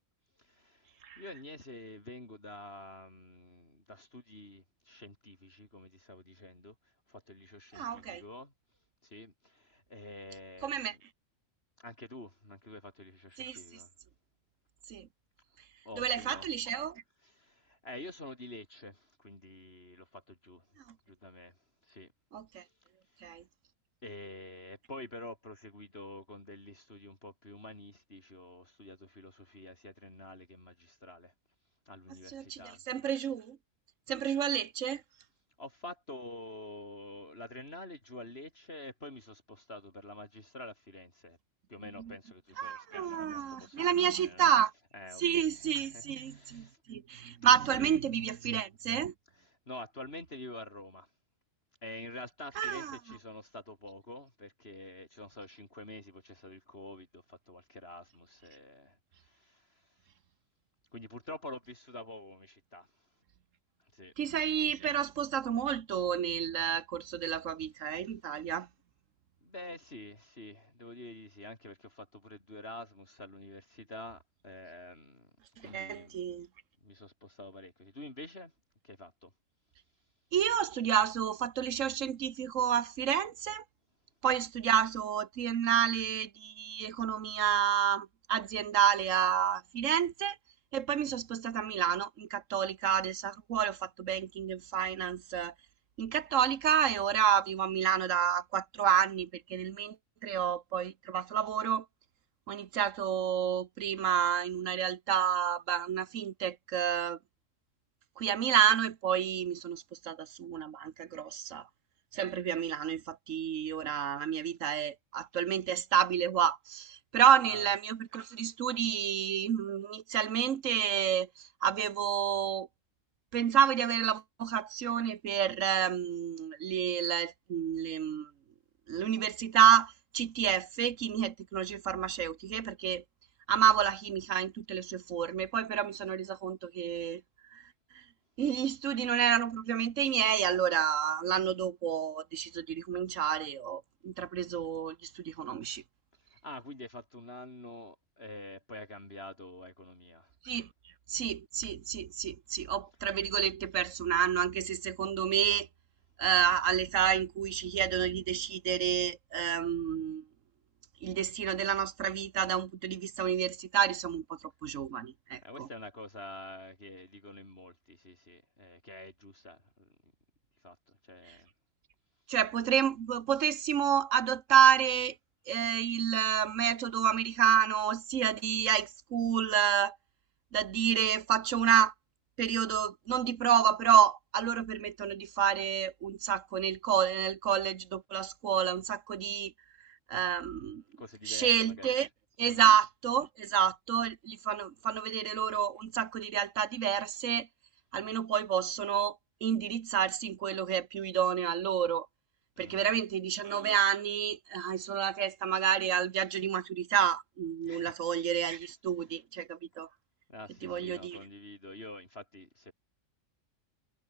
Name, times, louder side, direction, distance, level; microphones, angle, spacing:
voice 1, 0.4-8.5 9.0-11.0 11.8-13.9 15.9-16.5 17.2-20.7 21.1-21.5 21.8-22.1 22.6-22.7 23.1-23.4 24.0-31.3 31.9-32.8 34.1-34.5 35.6-41.4 41.7-44.5 44.9-46.8 47.5-48.0 49.3-51.1 51.8-60.0 60.9-63.1 63.9-64.1 67.7-68.1 69.4-75.3 75.6-76.2 76.8-78.5 78.8-79.3 117.4-117.7 146.4-150.3 165.4-169.9 170.6-170.8 171.0-171.5 191.0-192.1 192.4-192.7 202.6-203.0 207.6-209.1 210.3-212.7, left 1 dB, 50° left, 5.7 m, -48 dB
voice 2, 7.7-8.2 10.6-10.9 13.4-13.6 14.9-15.1 16.0-17.0 22.3-22.6 23.2-23.4 32.3-32.6 32.9-33.6 34.1-35.0 42.6-44.7 45.2-49.1 52.6-53.0 64.2-68.7 75.6-76.5 80.3-83.6 84.2-90.4 90.7-95.5 96.0-100.0 100.2-101.8 102.5-107.2 108.2-111.6 112.1-122.7 123.3-128.3 128.9-133.0 133.5-137.2 137.5-137.6 138.4-145.8 150.4-150.7 151.1-155.7 156.2-160.2 161.0-165.7 172.3-175.1 175.5-180.0 180.5-181.9 182.4-189.5 190.1-190.8 191.3-192.1 192.4-197.5 197.9-199.2 199.4-202.1 202.6-209.9 210.6-211.2, right 9 dB, 75° right, 1.3 m, -29 dB
omnidirectional pair, 1.3 m